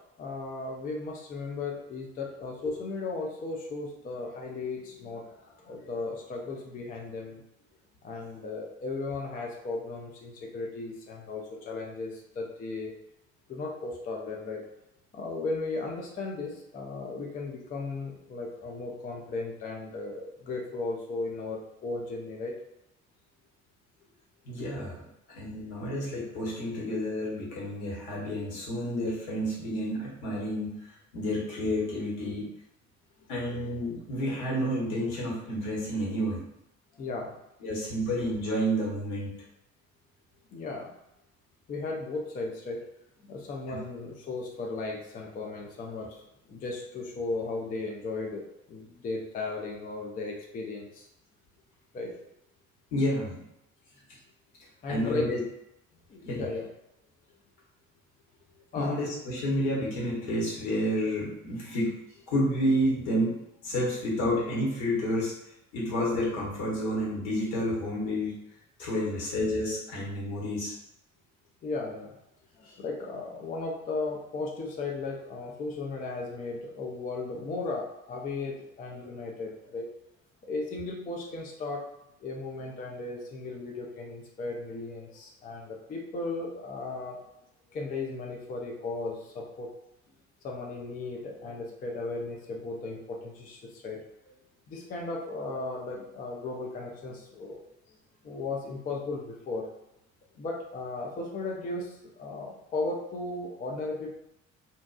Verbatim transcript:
Uh, we must remember is that uh, social media also shows the highlights, not uh, the struggles behind them. And uh, everyone has problems, insecurities, and also challenges that they do not post online, right? Uh, when we understand this, uh, we can become like a more confident and uh, grateful also in our own journey, right? Yeah, and nowadays, like posting together, becoming a habit, and soon their friends began admiring their creativity, and we had no intention of impressing anyone. Yeah, We are simply enjoying the moment. yeah. We had both sides, right? Uh, Yeah. someone shows for likes and comments, someone just to show how they enjoyed their traveling or their experience, right? Yeah, and And like, nowadays, yeah, yeah, yeah. nowadays Ah, social media became a place where we could be themselves without any filters. It was their comfort zone and digital home built through messages and memories. yeah, yeah. Like uh, one of the positive side, like uh, social media has made a world more uh, aware and united, right? A single post can start a movement, and a single video can inspire millions, and the people uh, can raise money for a cause, support someone in need, and spread awareness about the important issues, right? This kind of uh, like uh, global connections was impossible before, but uh, social media gives uh, power to ordinary people,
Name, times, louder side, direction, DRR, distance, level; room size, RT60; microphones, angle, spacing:
voice 1, 0.2-7.4 8.0-12.9 13.5-14.6 15.1-22.5 36.9-37.3 38.0-38.1 40.5-40.9 41.7-42.8 43.2-46.2 46.5-51.1 51.9-52.1 54.8-55.3 56.1-56.7 58.7-59.0 71.6-72.1 72.6-79.8 80.5-81.8 82.2-87.2 87.7-89.7 90.4-94.0 94.2-94.3 94.7-97.6 98.2-99.6 100.4-104.1, left 3 dB, 20° left, -1 dB, 0.4 m, -36 dB
voice 2, 24.4-25.0 25.3-32.5 33.3-36.4 37.6-39.3 43.7-43.8 52.9-53.4 54.1-54.2 54.9-55.4 56.2-56.4 58.7-61.9 62.3-63.3 63.6-65.3 65.7-68.3 68.8-70.8 72.6-72.8, equal, 60° left, -4 dB, 1.1 m, -30 dB
2.7 x 2.2 x 2.2 m, 0.84 s
figure-of-eight pair, 50°, 41 cm